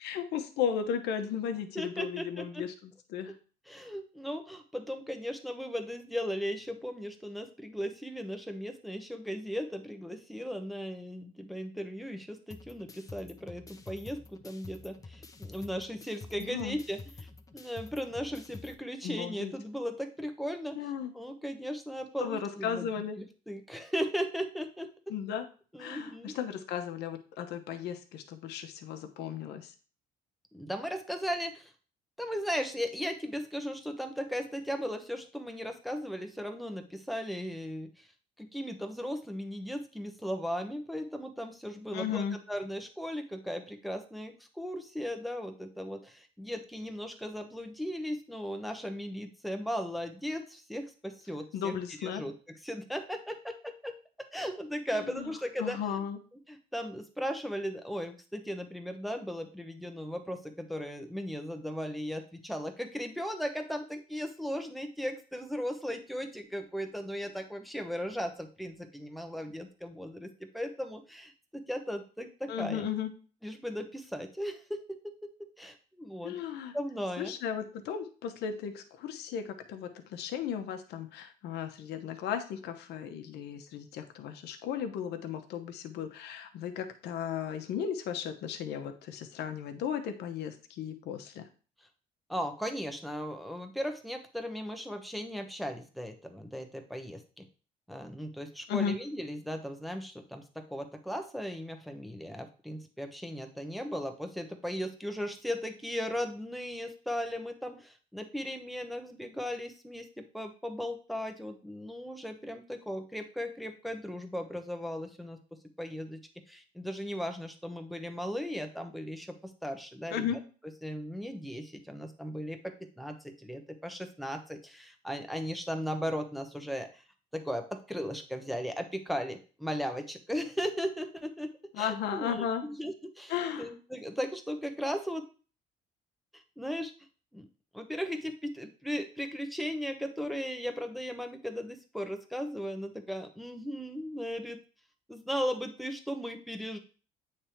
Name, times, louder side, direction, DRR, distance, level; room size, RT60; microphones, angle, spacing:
voice 1, 0.0-3.3 16.4-16.8 19.0-19.5 20.7-21.1 22.2-23.2 25.1-25.5 25.8-29.7 41.9-42.4 51.5-52.3 54.9-55.3 55.6-56.2 72.5-73.1 76.2-76.7 77.2-91.5 98.7-99.0 120.1-120.4 131.7-132.6 133.3-133.7, left 8 dB, 80° left, 6 dB, 1.0 m, -35 dB
voice 2, 1.7-2.6 3.7-17.3 17.5-20.8 21.1-22.9 23.2-25.1 25.7-26.3 30.5-31.7 32.2-38.1 38.4-52.3 52.6-53.9 54.2-56.0 56.5-72.9 73.4-76.3 76.7-77.3 92.3-97.4 97.9-115.4 115.8-116.2 116.5-120.3 120.8-127.0 127.3-131.5 131.8-135.2 136.3-136.9 137.3-137.5 137.7-144.6 145.1-146.8, equal, ahead, 5 dB, 1.0 m, -37 dB
sound 1, 12.5-18.7, left 3 dB, 20° left, 0.7 m, -49 dB
8.6 x 3.4 x 4.4 m, 0.37 s
cardioid pair, 110°, 17 cm